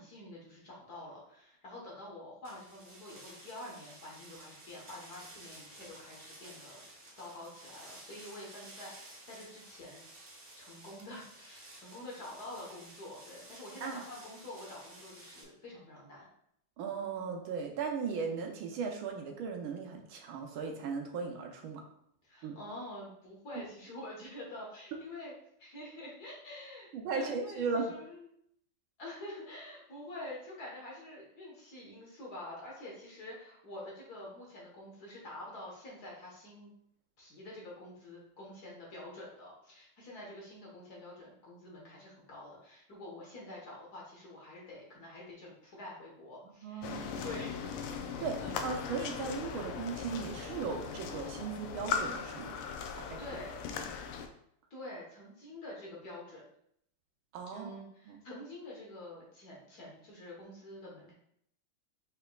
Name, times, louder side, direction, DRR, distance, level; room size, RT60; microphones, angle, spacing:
voice 1, 0.0-10.0 10.6-16.2 22.2-25.3 25.6-26.9 27.1-27.6 27.9-28.3 29.0-36.7 37.2-47.8 48.4-48.7 53.2-53.6 54.7-56.4 57.5-61.1, left 1 dB, 50° left, -3 dB, 1.6 m, -47 dB
sound 1, 2.4-15.4, right 1 dB, 35° right, 0.8 m, -53 dB
voice 2, 16.8-21.8 22.4-22.6 26.9-28.0 46.4-47.4 48.0-52.6 53.0-53.2 57.3-57.7 58.1-58.2, right 5 dB, 75° right, 2 dB, 1.5 m, -37 dB
sound 2, 46.8-54.3, left 6 dB, 90° left, 1.5 m, -39 dB
5.2 x 4.4 x 2.3 m, 0.71 s
omnidirectional pair, 2.3 m